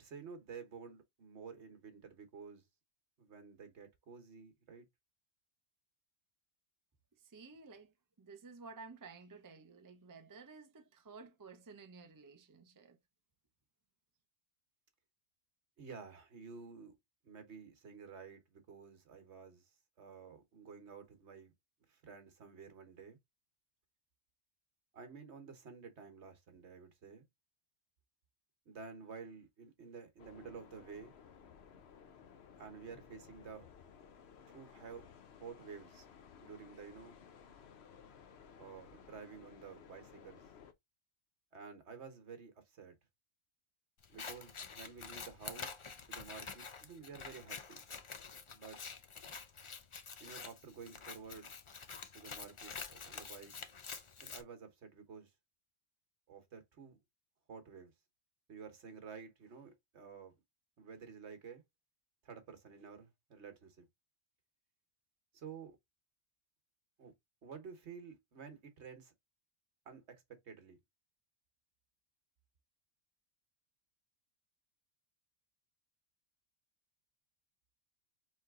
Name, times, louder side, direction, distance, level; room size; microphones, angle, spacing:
voice 1, 0.0-2.6 3.2-4.9 15.8-17.0 17.2-19.7 20.0-21.5 21.9-23.2 24.9-27.2 28.7-31.1 32.6-33.7 34.5-35.0 35.4-36.1 36.4-37.2 38.6-40.4 41.5-43.0 44.1-45.8 46.1-47.8 48.5-48.8 50.2-51.5 52.1-53.5 54.2-55.3 56.3-57.0 57.5-57.9 58.5-60.3 60.8-61.6 62.2-63.9 65.3-65.8 67.0-67.1 67.4-69.1 69.8-70.8, right 5 dB, 65° right, 1.4 m, -51 dB
voice 2, 7.2-13.0, right 4 dB, 25° right, 0.5 m, -54 dB
sound 1, 30.2-40.7, left 7 dB, 65° left, 0.9 m, -58 dB
Scissors, 44.0-54.4, left 5 dB, 45° left, 0.4 m, -48 dB
4.2 x 3.3 x 3.5 m
omnidirectional pair, 1.2 m